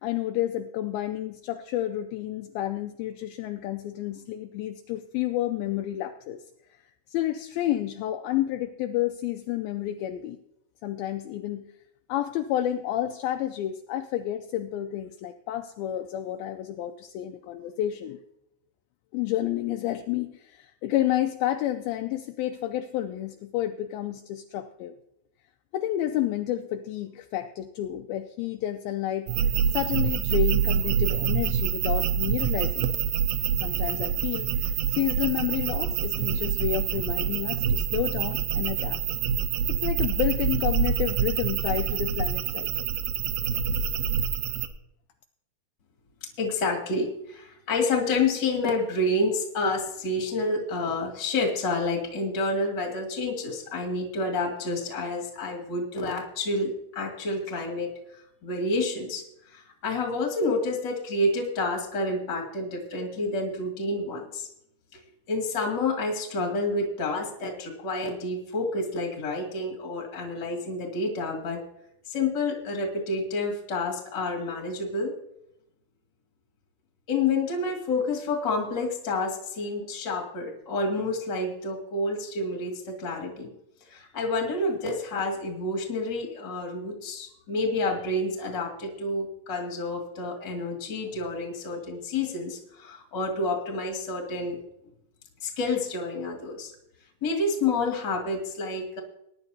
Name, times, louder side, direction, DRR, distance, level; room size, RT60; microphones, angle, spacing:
voice 1, 0.0-6.4 7.1-10.4 10.8-11.7 12.1-18.2 19.1-25.0 25.7-29.3 29.7-32.9 33.6-39.0 39.7-42.7, left 13 dB, 80° left, 7 dB, 2.2 m, -30 dB
sound 1, 29.3-44.7, right 8 dB, 80° right, 2.4 m, -26 dB
voice 2, 46.4-59.2 59.5-64.5 65.3-71.6 72.1-75.1 77.1-83.5 83.9-94.6 95.4-96.7 97.2-99.0, left 2 dB, 35° left, 0 dB, 2.0 m, -29 dB
19.5 x 10.5 x 2.7 m, 0.81 s
omnidirectional pair, 4.6 m